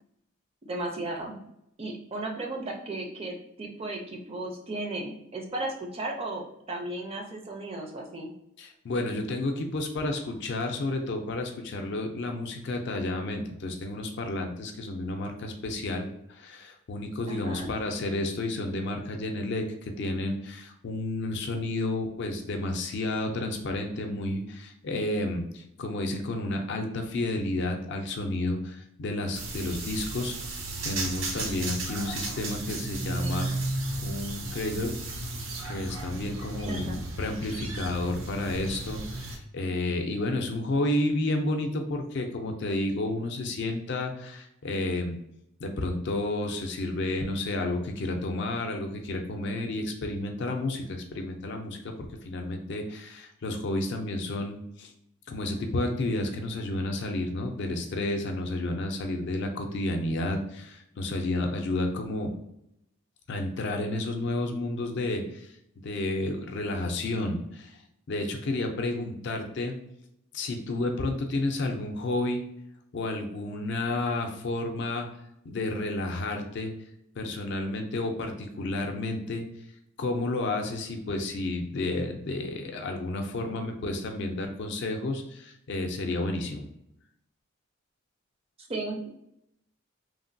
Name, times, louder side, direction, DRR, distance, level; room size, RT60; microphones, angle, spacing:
voice 1, 0.6-1.4 1.8-8.3 17.3-17.7 36.7-37.0 88.7-89.1, right 2 dB, 25° right, 1 dB, 0.4 m, -35 dB
voice 2, 8.6-19.6 20.0-35.0 35.7-45.2 45.6-51.9 52.2-54.9 55.3-62.3 63.3-65.5 65.8-67.7 68.1-69.7 70.3-72.4 72.9-75.1 75.5-76.7 77.2-79.4 80.0-86.7, left 2 dB, 55° left, 4 dB, 0.4 m, -31 dB
sound 1, 29.3-39.4, right 2 dB, 70° right, 0.6 m, -34 dB
3.1 x 2.2 x 2.5 m, 0.79 s
head